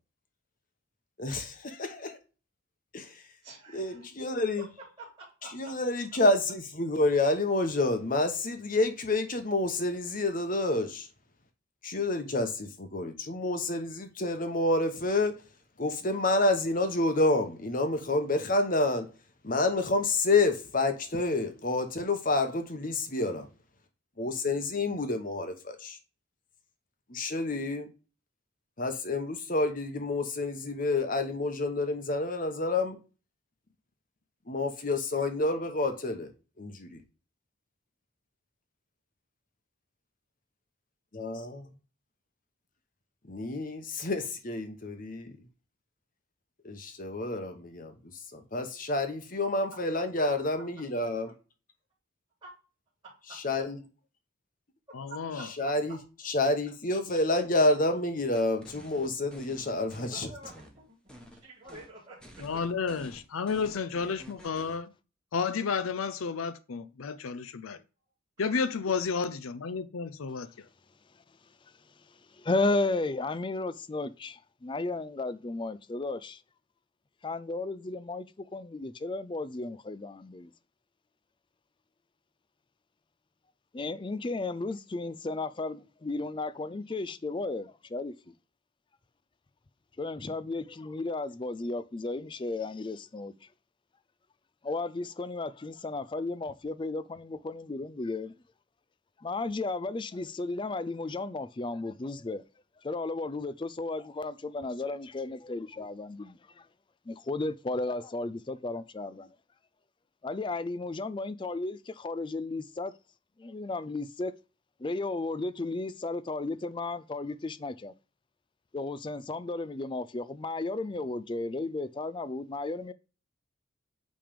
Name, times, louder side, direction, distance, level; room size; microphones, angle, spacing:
voice 1, 1.2-2.2 2.9-3.1 3.7-4.7 5.5-11.1 11.8-15.4 15.8-19.1 19.4-23.5 24.2-26.0 27.1-27.9 28.8-33.0 34.5-36.3 36.6-36.7 41.1-41.7 43.3-45.3 46.6-47.9 48.3-51.3 53.4-53.8 55.6-56.0 56.2-60.3, left 2 dB, 40° left, 1.1 m, -28 dB
voice 2, 3.4-4.0 4.8-5.9 52.4-52.5 55.1-55.7 60.1-61.0 61.4-62.6 68.4-68.8, right 2 dB, 20° right, 2.9 m, -49 dB
voice 3, 54.9-55.5 62.4-64.9 65.3-67.8 68.4-70.7, left 5 dB, 85° left, 0.5 m, -32 dB
sound 1, 58.3-60.1 60.4-61.4 61.7-61.9 62.2-64.8, equal, 5° left, 1.3 m, -50 dB
voice 4, 72.1-76.4 77.2-80.5 83.7-88.1 90.0-93.3 94.6-98.3 99.2-102.4 102.8-106.7 107.1-109.4 110.2-112.9 113.4-114.3 114.8-117.9 118.7-122.9, left 2 dB, 25° left, 0.3 m, -34 dB
8.8 x 3.4 x 5.1 m
head